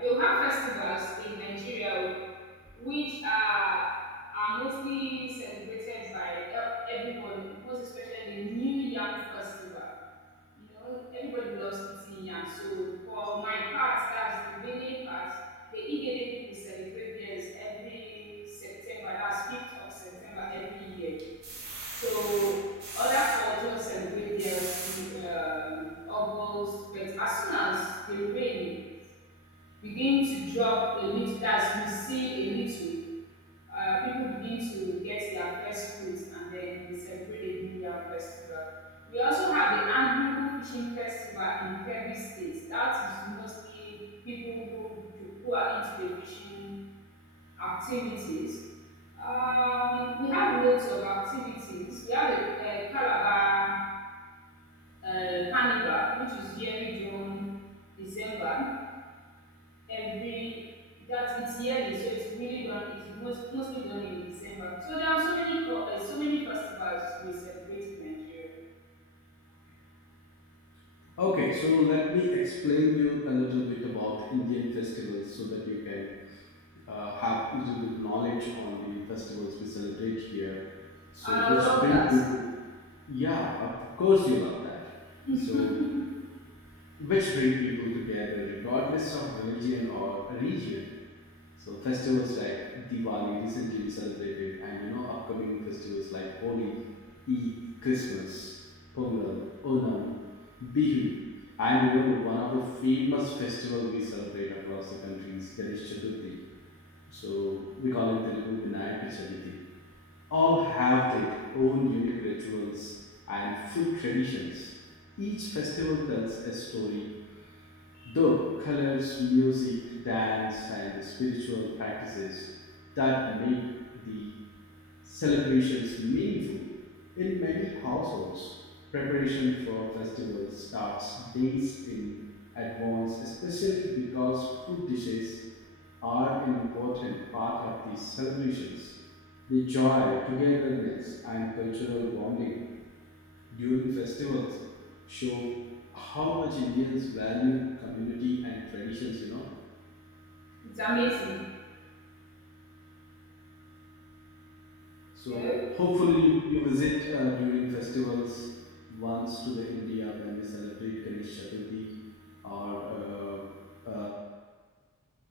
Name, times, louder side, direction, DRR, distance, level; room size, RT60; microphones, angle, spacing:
voice 1, 0.0-2.1 2.8-3.9 4.3-7.7 8.1-9.4 9.7-9.9 10.7-11.8 12.0-15.2 15.7-18.4 18.9-19.8 20.2-21.1 22.0-22.5 22.9-26.7 26.9-28.7 29.8-32.9 33.7-38.0 38.5-38.6 39.1-44.0 44.2-44.9 45.4-46.7 47.6-48.5 49.2-53.8 55.0-57.5 58.0-58.7 59.9-60.6 61.1-68.5 81.2-82.0 85.2-86.0 150.6-151.3 155.3-155.6, equal, 45° left, -15 dB, 0.9 m, -31 dB
sound 1, 20.1-20.7 21.2-23.4 24.2-25.0 25.6-25.7 26.0-26.1, right 2 dB, 50° right, 0.5 m, -39 dB
voice 2, 71.2-76.4 76.9-80.6 81.1-82.4 83.1-84.8 85.5-85.7 87.0-90.9 91.7-96.8 97.3-97.5 97.8-98.5 98.9-100.1 100.6-101.2 101.6-106.4 107.1-109.6 110.3-112.9 113.3-114.7 115.2-117.0 118.0-119.8 120.0-122.5 123.0-123.7 123.9-124.3 125.1-126.7 127.2-128.5 128.9-132.1 132.5-135.4 136.0-138.9 139.5-142.6 143.5-144.5 145.1-145.5 145.9-149.5 155.2-155.5 155.8-158.5 158.9-161.9 162.4-163.4 163.8-164.1, left 3 dB, 85° left, -5 dB, 0.4 m, -30 dB
2.8 x 2.3 x 2.4 m, 1.5 s
head